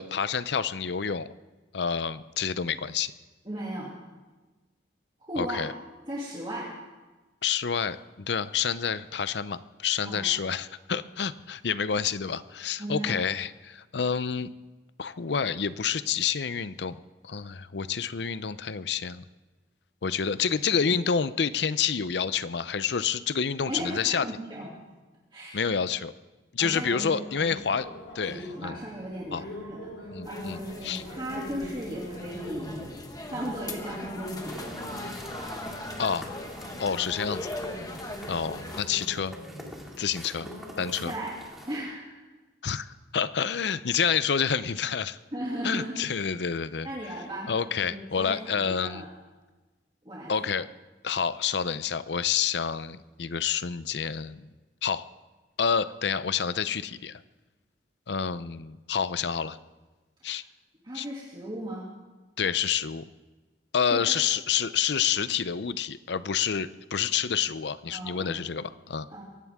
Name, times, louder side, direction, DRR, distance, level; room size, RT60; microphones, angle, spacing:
voice 1, 0.0-1.3 1.7-3.1 5.4-5.7 7.4-14.5 15.0-17.0 17.2-19.2 20.0-24.3 25.5-26.1 26.5-27.9 28.1-28.8 29.3-29.4 30.1-31.0 36.0-36.3 36.8-37.5 38.3-39.3 40.0-40.5 40.8-41.1 42.6-42.9 43.1-45.2 45.6-46.9 47.5-49.0 50.3-50.7 51.0-54.5 54.8-55.1 55.6-57.2 58.1-59.6 60.2-60.4 60.9-61.1 62.4-63.0 63.7-69.1, left 7 dB, 70° left, 15 dB, 0.6 m, -28 dB
voice 2, 3.5-3.9 5.3-5.6 6.1-6.7 10.0-10.3 12.8-13.2 23.7-24.7 25.3-25.6 26.6-27.5 28.2-34.5 41.0-41.4 41.7-42.1 45.3-46.2 46.8-47.5 47.8-49.1 50.0-50.5 60.8-61.9 63.8-64.1 67.9-68.4 69.1-69.2, right 1 dB, 25° right, -5 dB, 2.6 m, -36 dB
sound 1, 27.3-41.4, equal, 90° left, 4.9 m, -43 dB
sound 2, 30.2-38.8, left 1 dB, 20° left, 1.4 m, -40 dB
sound 3, 34.5-41.8, equal, ahead, 2.4 m, -45 dB
23.0 x 16.5 x 3.6 m, 1.2 s
head